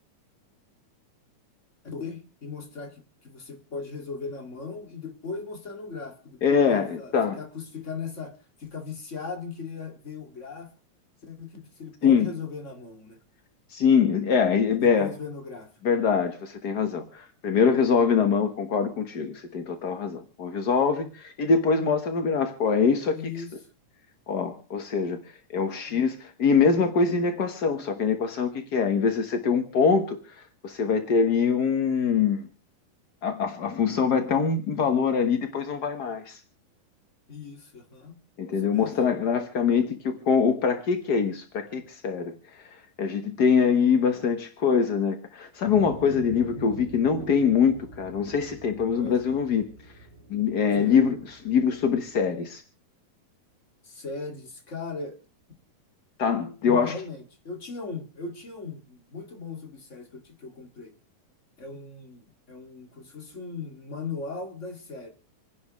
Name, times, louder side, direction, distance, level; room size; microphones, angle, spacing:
voice 1, 1.8-10.7 11.2-13.2 14.7-15.7 23.1-23.5 25.7-26.0 37.3-38.2 38.6-39.0 49.0-49.2 50.6-50.9 53.8-55.2 56.6-60.9 61.6-65.1, left 4 dB, 25° left, 2.0 m, -38 dB
voice 2, 6.4-7.4 12.0-12.3 13.7-15.1 15.8-23.2 24.3-25.2 25.5-30.2 30.6-32.5 33.2-36.4 38.4-42.3 43.0-49.6 50.3-51.2 51.4-52.6 56.2-56.9, left 6 dB, 65° left, 0.9 m, -23 dB
sound 1, 45.6-52.2, right 2 dB, 90° right, 3.5 m, -44 dB
28.0 x 10.5 x 3.1 m
omnidirectional pair, 3.8 m